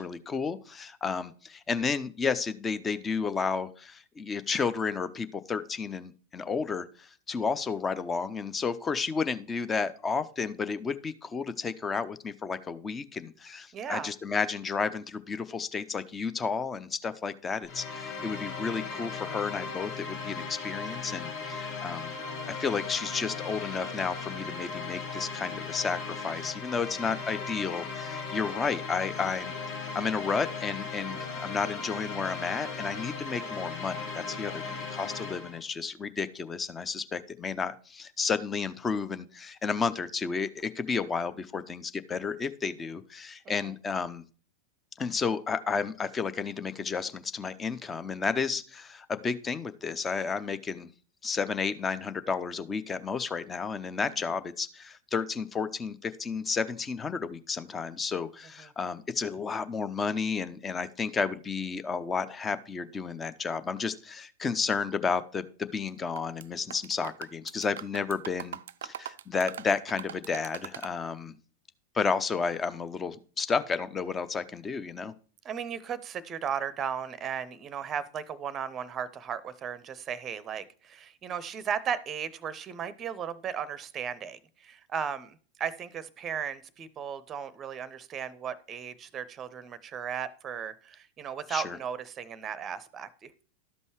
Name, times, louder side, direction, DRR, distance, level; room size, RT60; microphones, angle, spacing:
voice 1, 0.0-22.1 22.4-26.0 26.2-44.2 45.0-50.9 51.2-71.4 71.9-75.1 91.5-91.8, left 5 dB, 20° left, 13 dB, 0.6 m, -32 dB
voice 2, 13.7-14.1 34.5-34.8 43.5-43.7 54.0-54.3 75.4-93.4, right 7 dB, 25° right, 18 dB, 0.6 m, -36 dB
sound 1, 17.7-35.6, left 4 dB, 50° left, 2.3 m, -37 dB
sound 2, 65.9-66.4 66.7-70.9, right 10 dB, 60° right, 0.3 m, -41 dB
12.5 x 5.4 x 4.6 m, 0.40 s
figure-of-eight pair, 90°, 0 cm